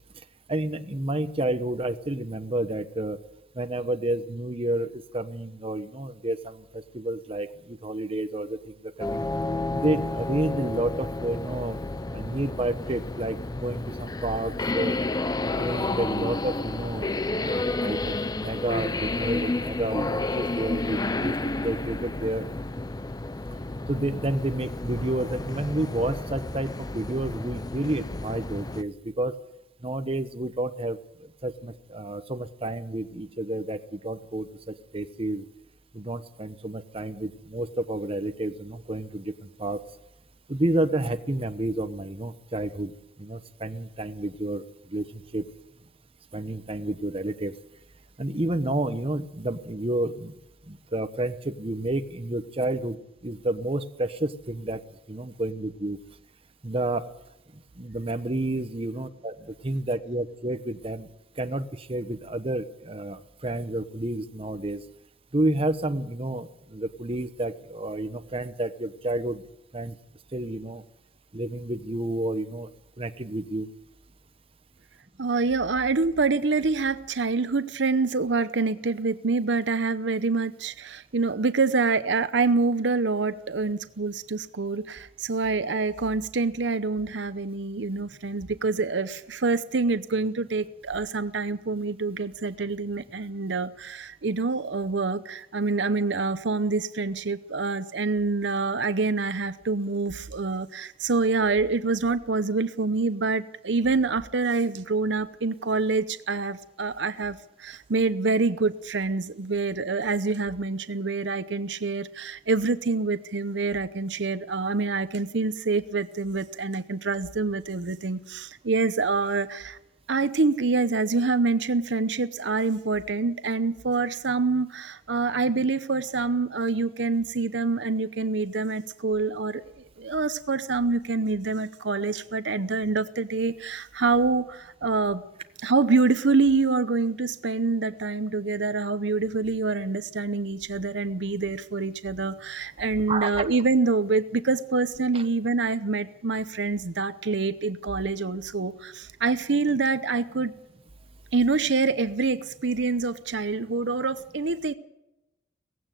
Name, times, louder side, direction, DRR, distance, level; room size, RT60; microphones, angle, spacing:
voice 1, 0.5-3.2 3.5-9.2 9.7-11.8 12.1-15.0 15.4-17.1 17.4-22.4 23.9-29.4 29.8-35.5 35.9-39.8 40.5-42.9 43.2-45.4 46.3-47.5 48.2-50.4 50.7-53.0 53.2-54.8 55.1-56.0 56.6-57.1 57.8-61.1 61.4-64.8 65.3-69.5 69.7-70.0 70.3-70.8 71.3-72.7 73.0-73.7 143.1-143.5 145.1-145.2, right 1 dB, 30° right, 9 dB, 1.1 m, -30 dB
sound 1, 9.0-28.8, left 2 dB, 20° left, 0.6 m, -31 dB
voice 2, 75.2-119.8 120.1-129.6 130.0-135.2 135.6-150.5 151.3-154.7, right 4 dB, 70° right, 12 dB, 0.8 m, -26 dB
18.0 x 16.0 x 9.1 m, 0.94 s
head